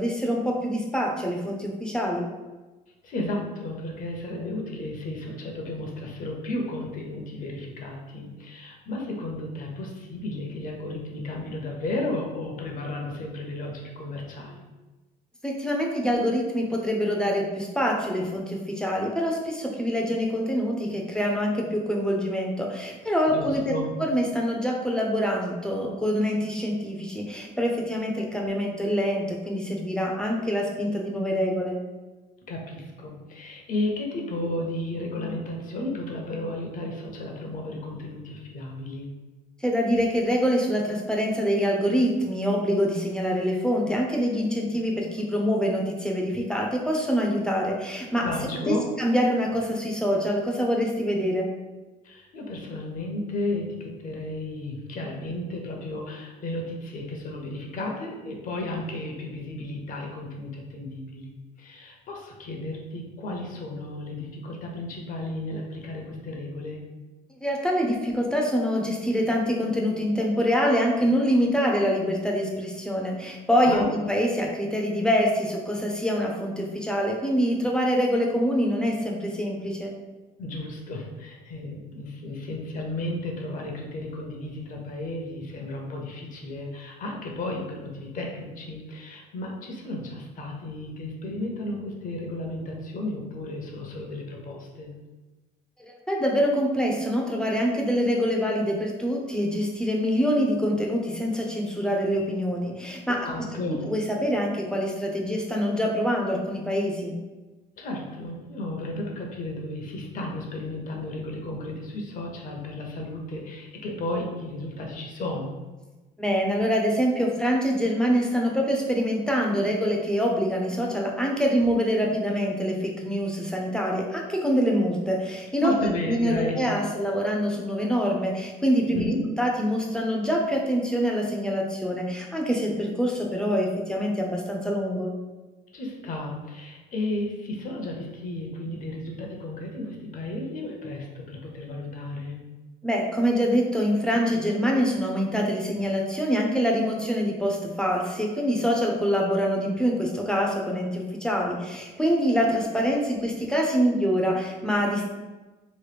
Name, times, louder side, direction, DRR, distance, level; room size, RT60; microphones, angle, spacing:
voice 1, 0.0-2.3 15.4-31.8 39.6-48.3 48.6-51.5 67.4-79.9 95.8-103.3 103.7-107.1 116.2-125.7 126.0-129.1 129.4-135.1 142.8-155.1, equal, 5° left, -1 dB, 0.5 m, -25 dB
voice 2, 3.0-14.7 23.3-23.9 32.5-39.1 48.2-48.9 52.0-61.3 61.6-66.8 73.5-73.9 80.4-94.9 103.2-103.8 107.8-115.5 125.6-126.6 128.9-129.2 135.7-142.4, left 1 dB, 50° left, 0 dB, 0.7 m, -33 dB
3.0 x 2.1 x 3.3 m, 1.2 s
cardioid pair, 110°, 17 cm